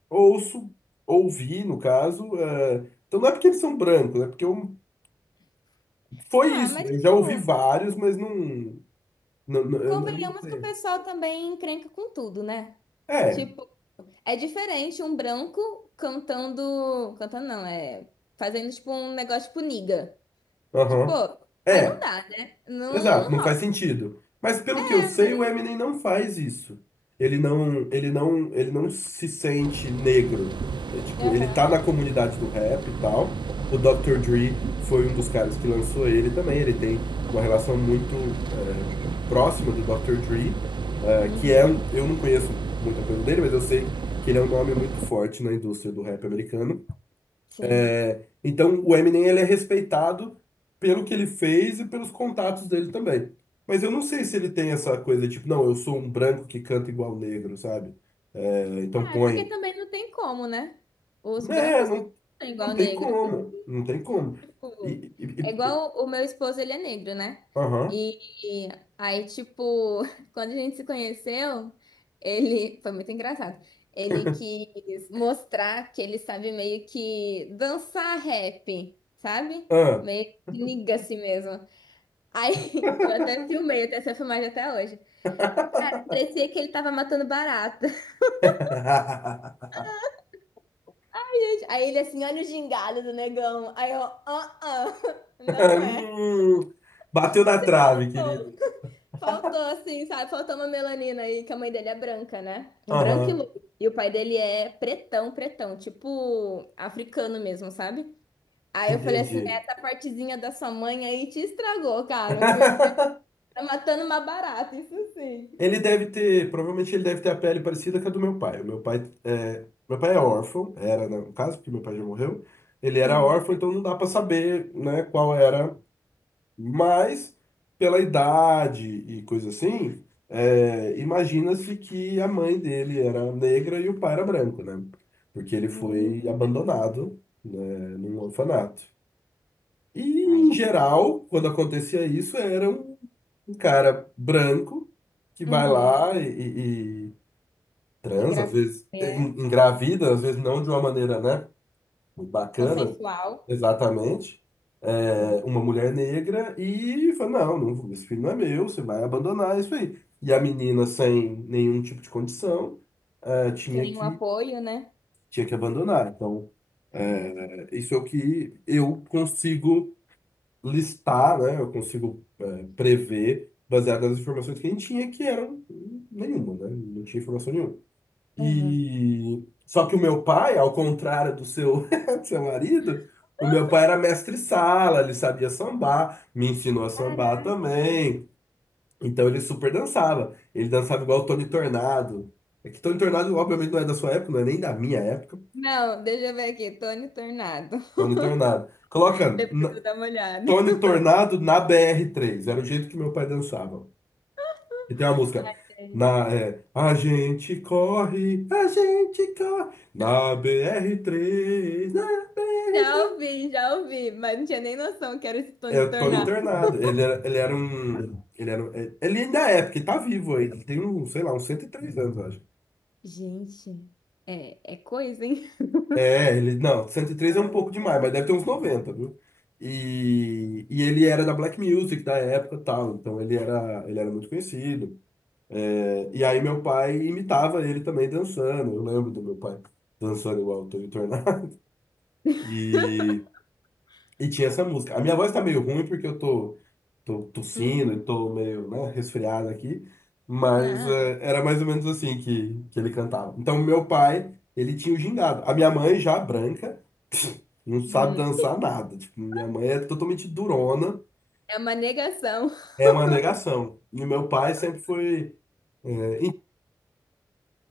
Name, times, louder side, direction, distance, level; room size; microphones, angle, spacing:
voice 1, 0.1-0.7 1.1-4.8 6.3-8.8 9.5-10.7 13.1-13.5 20.7-21.1 21.7-22.0 22.9-24.1 24.4-26.8 27.2-30.6 30.9-33.4 33.7-38.9 39.3-40.6 41.0-43.9 44.2-46.8 47.6-50.4 50.8-53.3 53.7-57.9 58.3-59.4 61.4-62.0 62.6-64.4 64.8-65.5 67.6-68.0 74.1-74.4 79.7-80.1 80.6-80.7 82.8-83.5 85.2-86.2 88.4-89.9 95.5-96.7 97.1-98.4 99.3-99.6 102.9-103.4 108.9-109.5 112.3-113.2 115.6-122.4 122.8-125.8 126.6-127.3 127.8-130.0 130.3-134.9 135.4-137.2 137.4-138.8 139.9-143.0 143.5-144.8 145.4-147.1 148.0-148.7 149.0-151.5 152.2-153.0 153.5-154.3 154.8-162.8 163.2-164.2 165.3-166.5 166.9-169.9 170.6-173.4 173.7-177.8 178.4-179.5 179.7-183.0 183.4-188.3 189.0-192.3 192.6-195.4 198.0-198.6 198.9-199.7 200.5-203.9 204.9-205.5 205.9-213.1 215.7-222.4 225.9-229.1 229.6-235.0 235.5-239.6 240.0-241.5 242.5-243.2 244.2-246.5 247.1-249.9 250.3-256.8 257.1-257.4 257.7-261.0 262.8-265.3 265.8-266.3, left 2 dB, 35° left, 0.9 m, -23 dB
voice 2, 6.4-6.8 7.1-7.4 9.9-12.7 13.3-13.5 14.3-18.1 18.4-20.1 21.1-21.3 21.7-23.5 24.8-25.4 31.2-31.6 41.3-41.5 47.5-47.8 59.0-60.7 61.2-62.0 62.4-63.1 63.5-63.6 64.6-65.0 65.4-67.4 67.9-71.7 72.2-73.6 74.0-78.9 79.2-79.7 80.0-80.2 80.5-81.7 82.3-85.0 85.8-88.8 89.7-90.1 91.1-96.0 97.6-98.8 99.2-103.5 103.8-108.1 108.7-112.7 113.6-115.6 123.0-123.4 135.7-136.4 140.3-140.5 145.5-146.0 148.2-148.6 148.9-149.3 152.6-153.4 155.2-155.3 163.7-164.9 166.9-167.3 178.4-178.8 183.4-183.6 187.0-187.5 187.8-188.0 195.5-198.4 199.1-199.5 199.7-201.0 204.4-205.0 205.4-206.0 210.0-210.1 212.7-216.9 223.0-223.9 224.3-226.3 227.3-227.6 242.2-243.1 243.9-244.0 247.6-248.0 250.6-250.9 257.9-258.5 259.4-259.5 261.5-263.2 264.6-264.7, left 4 dB, 65° left, 0.7 m, -29 dB
sound 1, 29.6-45.1, right 4 dB, 80° right, 0.8 m, -30 dB
16.5 x 6.5 x 3.7 m
cardioid pair, 45°, 8 cm